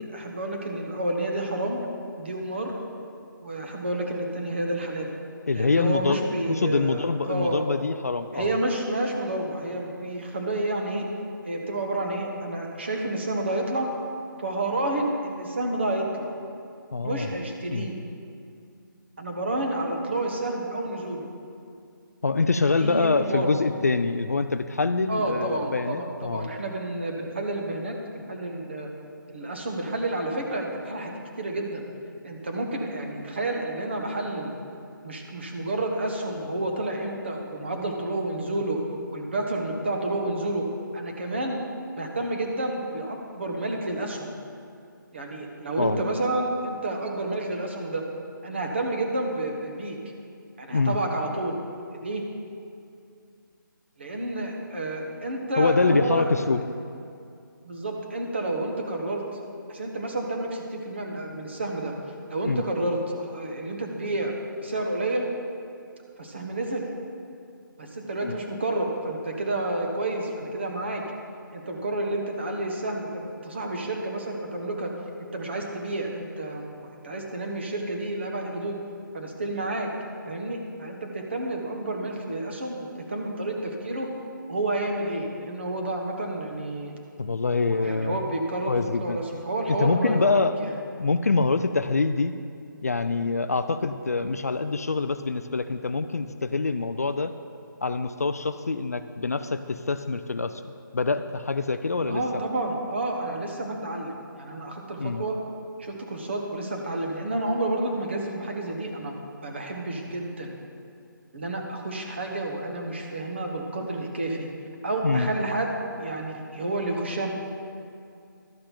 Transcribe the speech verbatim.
احب اقول لك ان الاولانيه دي حرام، دي قمار، واحب اقول لك ان التانية هي ده الحلال. اللي هي لان هو مش المضاربة، بي تقصد المضاربة المضاربة دي اه حرام؟ هي اه. مش مش مضاربه، هي بيخلوها ايه يعني ايه، هي بتبقى عباره عن ايه، انا شايف ان السهم ده هيطلع، فهراهن ان السهم ده هيطلع، مش اه. مم. هشتريه. انا براهن على طلوع السهم او نزوله. اه، انت شغال فدي بقى في الجزء قمار. الثاني اللي هو انت بتحلل اه آه، طبعا بيانات. طبعا طبعا اه. احنا بن بنحلل البيانات، بنحلل آه، الاسهم، بنحلل على فكره، انت بتحلل حاجات كتيره جدا. انت ممكن يعني تخيل ان انا بحلل مش مش مجرد اسهم وهو طلع امتى ومعدل طلوعه ونزوله والباترن بتاع طلوعه ونزوله، انا كمان بهتم جدا باكبر مالك للاسهم. يعني لو انت اه. مثلا انت اكبر مالك للاسهم ده، انا ههتم جدا ب- ب- بيك، يعني هتابعك امم. على طول. ليه؟ لان آه، انت هو ده اللي بيحرك هو السوق. بالظبط. انت لو انت قررت، عشان انت مثلا تملك ستين في المية من من السهم ده، لو انت امم. قررت آه، ان انت تبيع بسعر قليل فالسهم نزل، بس انت دلوقتي مش مقرر، فانت كده كويس، فانا كده معاك. انت مقرر ان انت تعلي السهم، انت صاحب الشركه مثلا فتملكها، انت مش عايز تبيع، انت انت عايز تنمي الشركه دي لابعد الحدود، فانا ستيل معاك، فاهمني؟ فانت بتهتم باكبر ملك للاسهم وبتهتم بطريقه تفكيره وهو هيعمل ايه، لان هو ده عامه يعني، طب والله يعني هو آه، بيقرر كويس في طلوع جدا. الاسهم، فهو انت الحوار ممكن مهم ليك بقى، يعني. ممكن مهارات التحليل دي، يعني اعتقد مش على قد الشغل بس، بالنسبة لك انت ممكن تستغل الموضوع ده على المستوى الشخصي، انك بنفسك تستثمر في الاسهم. بدأت حاجة زي كده ولا اه لسه؟ طبعا، اه انا لسه بتعلم، يعني انا اخدت امم. الخطوه، شفت كورسات ولسه بتعلم، لان انا عمري برضك ما جازف بحاجه زي دي. انا ما بحبش جدا ان انا اخش حاجه وانا مش فاهمها بالقدر الكافي، او امم. اخلي حد يعني هو اللي يخشها.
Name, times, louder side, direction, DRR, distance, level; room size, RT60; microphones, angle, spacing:
voice 1, 0.1-1.8 2.2-2.7 3.4-5.1 5.5-7.6 8.3-11.1 11.4-13.9 14.4-16.3 17.0-18.0 19.2-21.3 22.8-23.5 25.1-28.9 29.3-31.9 32.2-34.5 35.0-38.8 39.1-40.7 40.9-41.6 42.0-44.3 45.1-48.0 48.4-50.0 50.6-51.6 51.9-52.2 54.0-56.5 57.6-59.2 59.7-61.9 62.3-64.3 64.6-65.3 66.2-66.9 67.8-71.0 71.5-74.9 75.3-78.8 79.1-79.9 80.2-84.1 84.5-86.9 87.7-90.5 102.1-105.4 105.8-109.1 109.4-110.5 111.3-114.5 114.8-117.3, right 2 dB, 30° right, 1 dB, 1.1 m, -30 dB
voice 2, 5.5-8.5 16.9-17.3 17.7-17.9 22.2-26.5 45.8-46.0 50.7-51.0 55.6-56.6 62.5-62.6 68.2-68.4 87.2-88.2 88.7-89.2 89.7-92.3 92.8-97.3 97.8-100.6 100.9-102.2 105.0-105.2 115.0-115.3, left 4 dB, 45° left, 10 dB, 0.4 m, -25 dB
12.0 x 7.5 x 4.4 m, 2.4 s
hypercardioid pair, 175°, 11 cm